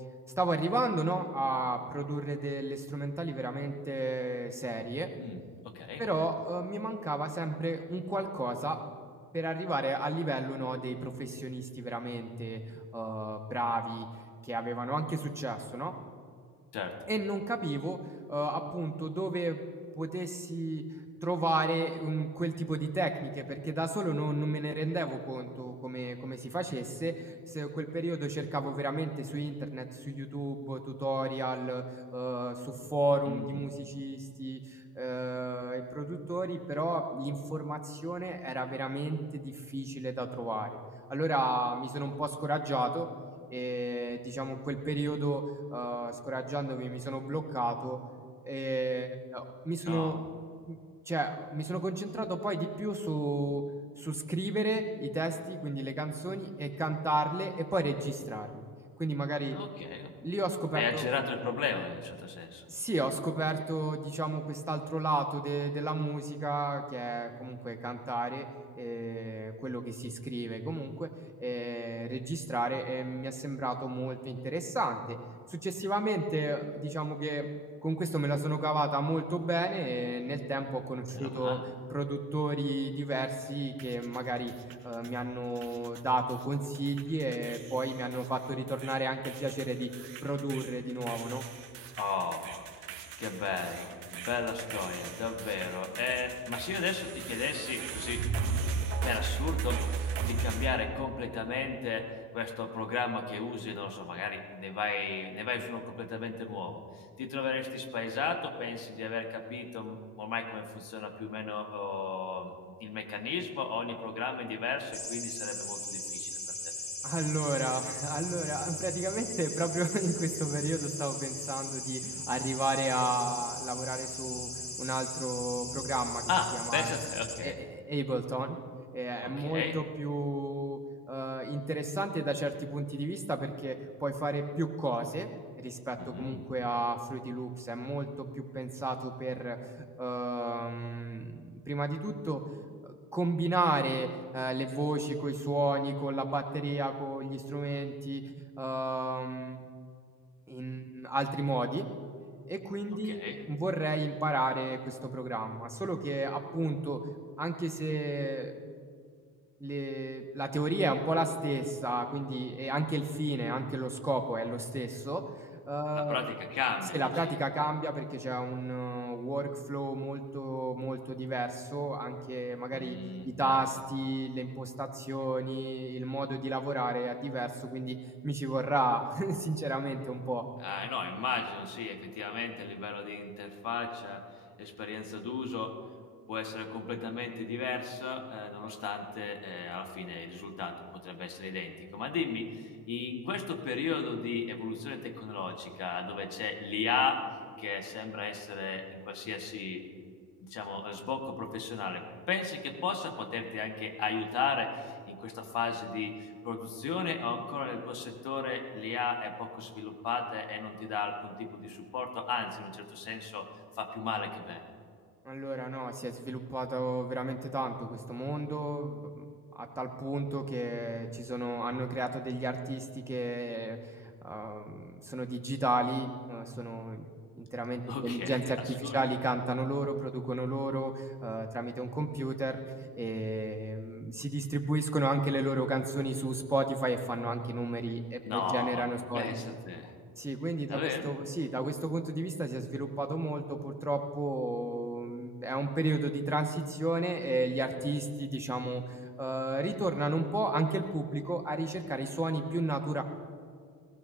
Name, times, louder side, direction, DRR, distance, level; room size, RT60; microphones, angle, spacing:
voice 1, 0.4-5.1 6.0-8.8 9.3-14.1 14.4-15.9 17.1-19.6 20.0-40.7 41.1-43.1 43.5-45.4 45.7-48.0 48.4-50.2 50.7-50.8 51.1-53.6 54.0-58.6 59.0-59.6 60.2-61.1 62.7-68.5 68.7-71.1 71.4-75.2 75.5-77.5 77.8-81.6 81.9-89.9 90.2-91.4 117.0-124.5 124.8-126.9 127.4-128.6 128.9-130.8 131.1-135.3 135.6-139.6 140.0-142.4 142.8-149.6 150.5-151.9 152.5-153.2 153.5-157.0 157.4-158.5 159.6-166.2 166.9-173.0 173.2-178.0 178.2-180.4 215.2-219.2 219.5-227.0 227.3-239.3 240.2-253.0, right 2 dB, 5° right, 4 dB, 1.5 m, -33 dB
voice 2, 5.6-6.3 16.7-16.9 33.3-33.6 49.9-50.2 59.5-60.1 60.7-62.6 81.1-81.6 92.0-98.2 98.9-112.5 112.8-116.3 126.3-127.5 129.2-129.8 136.0-136.5 153.1-153.4 165.9-167.4 172.7-173.6 180.6-184.3 184.6-185.8 186.3-197.2 197.6-199.8 200.4-213.5 213.8-214.6 227.9-229.0 238.3-238.9 239.1-239.9 240.7-241.1, left 5 dB, 60° left, 5 dB, 1.8 m, -35 dB
sound 1, 83.8-85.2 85.5-86.4 86.7-88.9 89.2-100.7, right 5 dB, 75° right, 1.4 m, -37 dB
sound 2, 114.9-127.4, left 2 dB, 20° left, 2.5 m, -39 dB
20.5 x 16.0 x 2.8 m, 2.2 s
hypercardioid pair, 65°, 47 cm